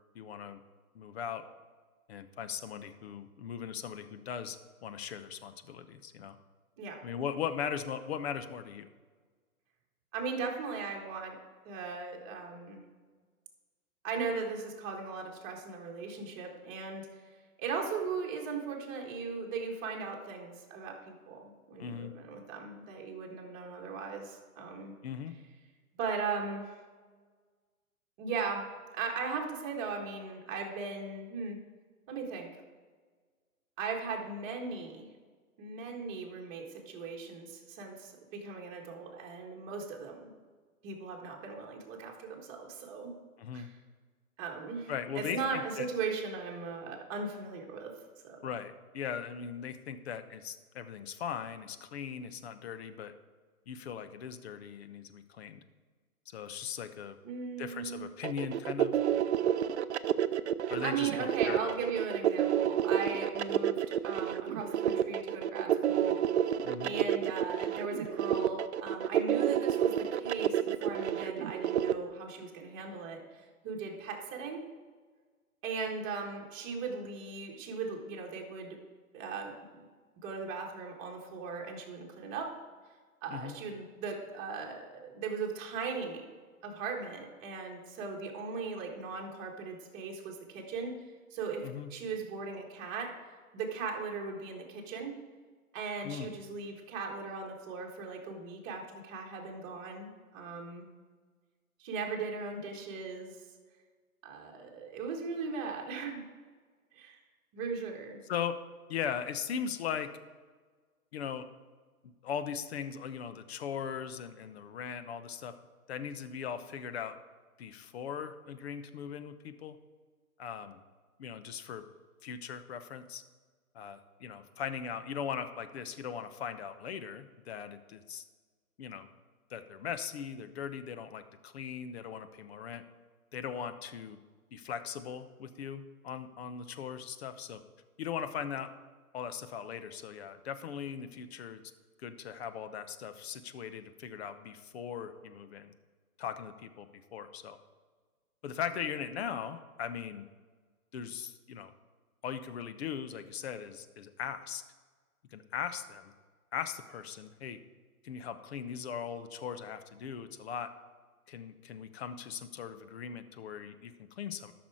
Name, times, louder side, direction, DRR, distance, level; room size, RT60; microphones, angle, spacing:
voice 1, 0.1-0.6 0.9-1.4 2.1-4.6 4.8-6.4 7.0-8.9 21.8-22.1 25.0-25.3 43.4-43.7 44.9-45.9 48.4-53.1 53.7-55.6 56.3-57.2 57.6-59.0 60.7-61.8 66.6-66.9 83.3-83.6 91.6-91.9 96.0-96.3 108.3-108.6 108.9-110.1 111.1-111.5 112.0-115.5 115.9-117.2 117.6-119.8 120.4-120.8 121.2-121.8 122.2-123.2 123.7-128.2 128.8-129.1 129.5-132.8 133.3-134.2 134.5-137.6 138.0-138.7 139.1-141.6 142.0-145.7 146.2-146.9 147.1-147.6 148.4-150.3 150.9-151.7 152.2-154.6 155.3-156.1 156.5-157.6 158.0-160.7 161.3-164.5, left 8 dB, 45° left, 11 dB, 0.8 m, -39 dB
voice 2, 10.1-11.4 11.6-12.8 14.0-17.1 17.6-24.9 25.9-26.7 28.2-28.7 28.9-31.6 32.1-32.5 33.8-35.1 35.6-40.3 40.8-43.1 43.5-43.7 44.4-44.9 45.1-47.9 48.2-48.5 57.2-58.1 60.8-66.2 66.8-74.6 75.6-78.8 79.1-79.9 80.2-82.6 83.2-86.3 86.6-91.0 91.3-93.1 93.5-95.1 95.7-100.9 101.8-103.4 104.2-106.2 106.9-107.2 107.5-108.2, right 5 dB, 25° right, 0 dB, 1.6 m, -38 dB
sound 1, 58.2-71.9, right 10 dB, 55° right, 0.5 m, -29 dB
12.5 x 6.1 x 4.8 m, 1.5 s
hypercardioid pair, 130°, 43 cm